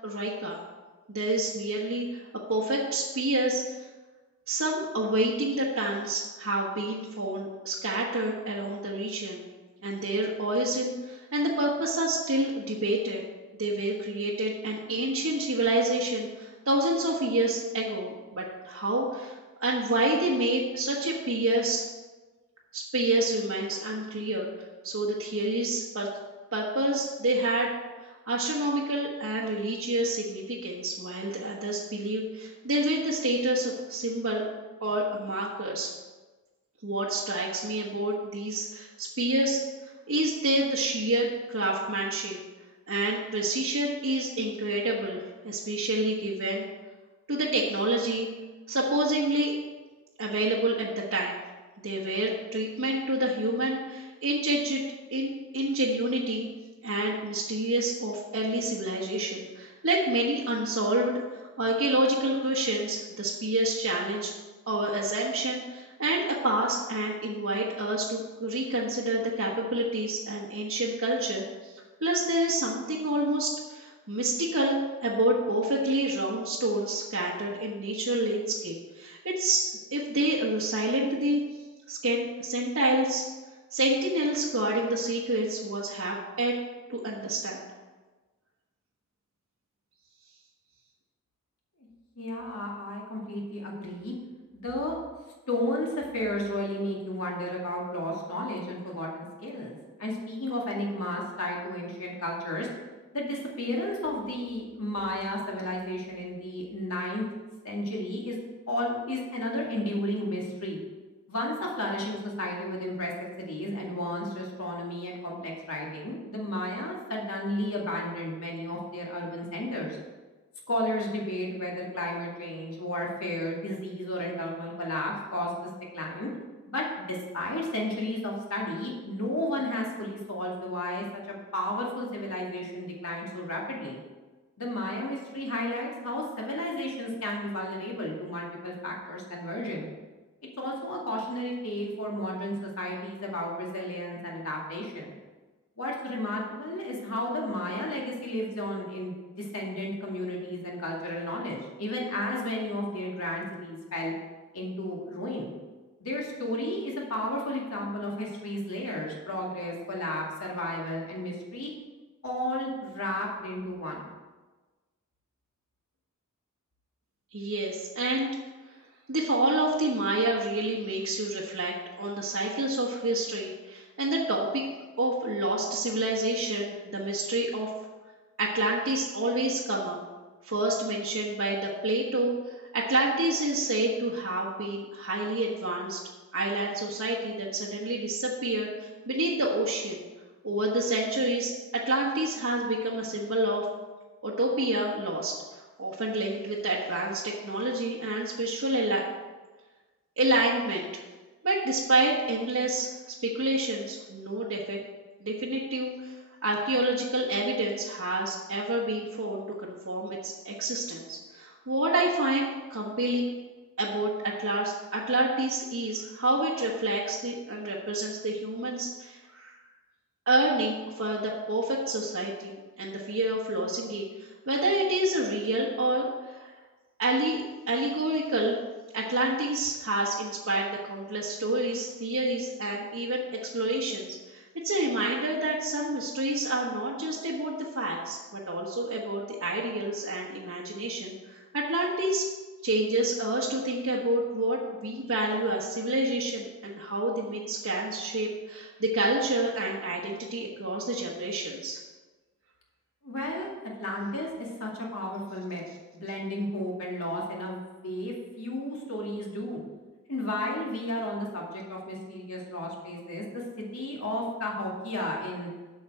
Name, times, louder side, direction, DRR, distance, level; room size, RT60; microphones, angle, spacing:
voice 1, 0.0-0.6 1.1-2.2 2.5-3.6 4.5-9.4 9.8-13.2 13.5-21.9 22.7-24.5 24.8-26.1 26.5-27.7 28.0-34.4 34.8-35.9 36.8-39.6 40.1-42.4 42.9-46.6 47.3-48.3 48.7-49.5 50.2-51.3 51.8-54.8 55.1-56.5 56.8-64.3 64.7-71.7 72.0-81.4 81.9-83.3 83.7-86.6 86.9-87.7 167.3-168.3 169.1-174.6 175.0-177.7 178.4-180.0 180.4-186.0 186.3-190.0 190.4-193.7 194.2-195.4 195.8-199.0 200.2-200.9 201.4-204.8 205.2-206.2 206.4-213.3 213.8-219.6 220.3-226.5 227.0-228.6 228.9-242.2 242.6-251.8, right 1 dB, 70° right, -4 dB, 1.3 m, -28 dB
voice 2, 92.2-94.1 94.5-95.0 95.5-99.7 100.0-102.7 103.1-107.3 107.6-108.4 108.7-110.8 111.3-120.0 120.7-126.3 126.7-134.0 134.6-139.9 140.6-145.2 145.8-154.1 154.5-155.5 156.0-161.7 162.2-164.1 253.0-255.6 255.9-257.6 257.8-259.6 260.1-265.5, left 1 dB, 85° left, -1 dB, 2.3 m, -33 dB
8.4 x 5.7 x 7.5 m, 1.2 s
head